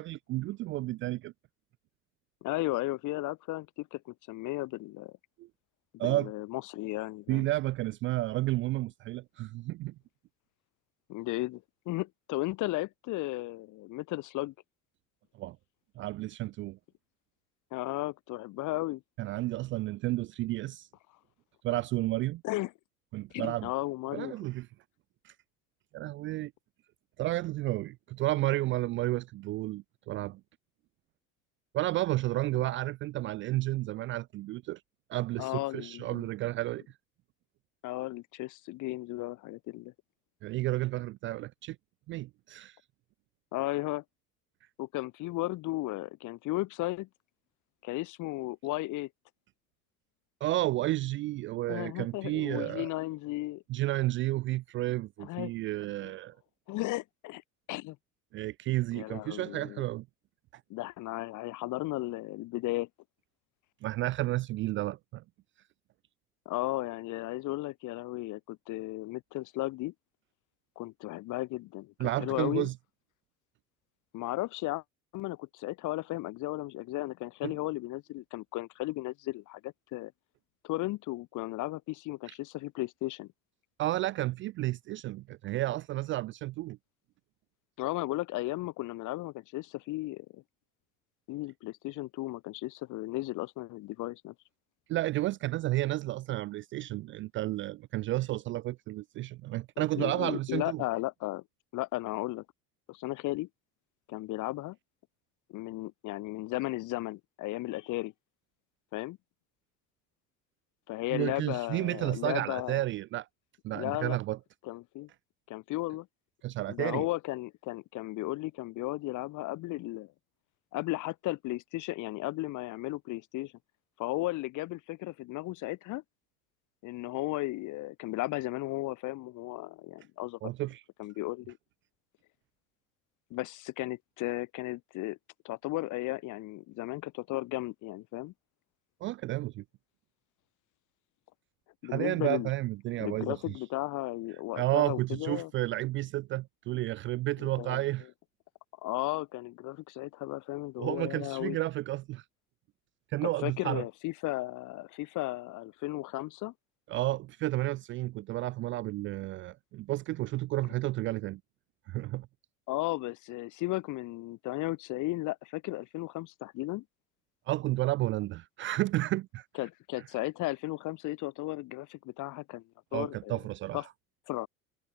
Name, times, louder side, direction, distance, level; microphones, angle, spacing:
voice 1, 0.0-1.3 5.4-5.5 6.0-6.3 7.3-9.9 15.4-15.6 16.0-16.8 19.2-20.9 21.6-22.4 23.1-23.7 24.1-24.7 25.2-25.3 25.9-26.5 27.2-30.4 31.7-34.8 35.1-36.8 40.4-41.8 42.1-42.8 50.4-52.9 53.7-56.4 58.3-60.1 63.8-65.2 72.0-72.7 77.4-77.5 83.8-86.8 94.9-100.8 111.1-113.3 113.6-114.4 116.4-117.1 130.4-130.8 139.0-139.6 141.9-143.6 144.5-148.1 150.8-152.2 153.1-153.8 156.9-161.4 161.9-162.3 167.5-169.5 172.9-173.8, right 17 dB, 30° right, 0.3 m, -32 dB
voice 2, 2.4-5.1 6.0-7.5 11.1-14.5 17.7-19.0 22.4-22.7 23.3-24.4 32.5-32.7 35.4-36.3 37.8-39.9 43.5-44.0 44.8-47.1 47.8-49.1 51.7-53.6 55.2-55.5 56.0-56.1 56.7-57.4 57.7-58.0 58.9-59.8 60.7-62.9 66.5-69.9 70.8-72.7 74.1-74.8 75.1-80.1 80.6-83.3 87.8-90.4 91.3-94.3 99.8-101.4 101.7-102.4 102.9-103.5 104.1-104.8 105.5-108.1 108.9-109.2 110.9-112.8 113.8-114.2 114.6-115.1 115.5-116.1 116.7-120.1 120.7-123.5 124.0-126.0 126.8-130.4 131.0-131.6 133.3-135.2 135.4-138.3 141.8-142.5 143.0-145.5 147.4-147.8 148.8-151.6 153.2-156.5 162.7-166.8 169.6-172.6 172.9-173.4 173.7-173.8 174.3-174.5, left 18 dB, 45° left, 0.8 m, -35 dB
figure-of-eight pair, 65°, 44 cm